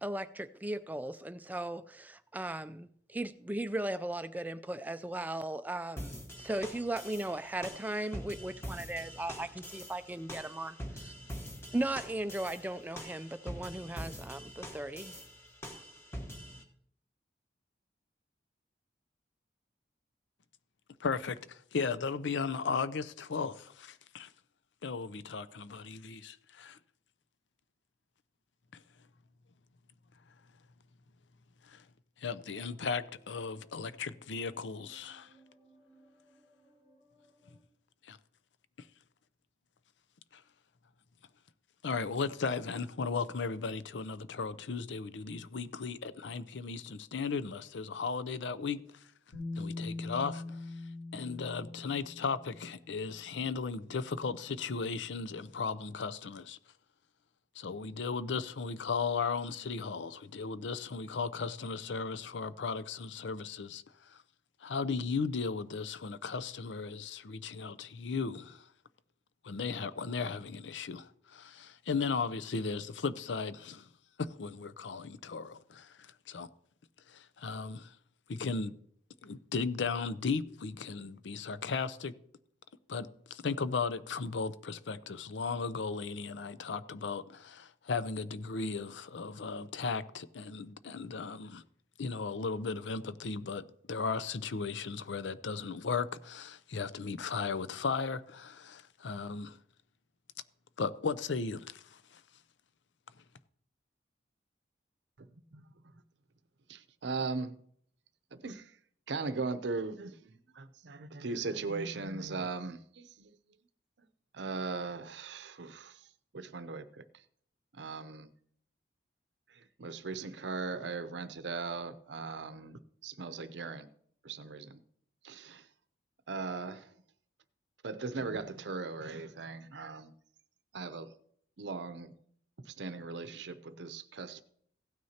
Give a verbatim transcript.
electric vehicles. And so um, he'd, he'd really have a lot of good input as well. Um, so if you let me know ahead of time which, which one it is, I, I can see if I can get him on. Not Andrew, I don't know him, but the one who has um, the thirty. Perfect. Yeah, that'll be on August twelfth. Yeah, we'll be talking about E Vs. Yep, the impact of electric vehicles. Yeah. All right, well, let's dive in. I want to welcome everybody to another Toro Tuesday. We do these weekly at nine p.m. Eastern Standard, unless there's a holiday that week, then we take it off. And uh, tonight's topic is handling difficult situations and problem customers. So we deal with this when we call our own city halls. We deal with this when we call customer service for our products and services. How do you deal with this when a customer is reaching out to you when they have when they're having an issue? And then obviously there's the flip side when we're calling Toro. So um, we can dig down deep, we can be sarcastic, but think about it from both perspectives. Long ago, Lainey and I talked about having a degree of, of uh, tact and, and um, you know, a little bit of empathy, but there are situations where that doesn't work. You have to meet fire with fire. Um, but what say you? Um, I think kind of going through a few situations. Um, uh, which one do I pick? Um, most recent car I rented out um, smells like urine for some reason. Uh, but this never got to Turo or anything. Um, I have a long-standing relationship with this cust-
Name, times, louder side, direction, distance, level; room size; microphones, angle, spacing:
voice 1, 0.0-11.1 11.7-15.1, right 1 dB, 10° right, 0.4 m, -37 dB
sound 1, 6.0-16.6, equal, 15° left, 1.3 m, -45 dB
voice 2, 21.0-24.3 24.8-26.8 31.6-31.8 32.2-35.3 38.0-38.2 38.8-38.9 40.3-40.4 41.8-48.8 49.6-50.7 51.1-56.6 57.5-64.2 64.6-68.7 69.4-73.9 74.2-76.5 77.1-78.0 78.3-78.7 79.2-82.1 82.9-91.6 92.0-99.6 100.8-102.2, left 5 dB, 85° left, 0.6 m, -36 dB
sound 2, 32.4-37.6, right 1 dB, 35° left, 4.5 m, -64 dB
Bass guitar, 49.3-53.3 54.4-54.5, left 2 dB, 55° left, 4.9 m, -42 dB
voice 3, 105.2-105.7 106.7-107.5 108.3-108.7 109.1-113.4 114.0-114.1 114.3-116.1 116.3-117.2 117.7-118.3 119.5-123.9 124.2-124.8 125.2-125.7 126.3-126.9 127.8-130.1 130.7-131.1 131.6-132.1 132.6-134.4, right 4 dB, 75° right, 0.6 m, -39 dB
16.0 x 9.4 x 2.9 m
head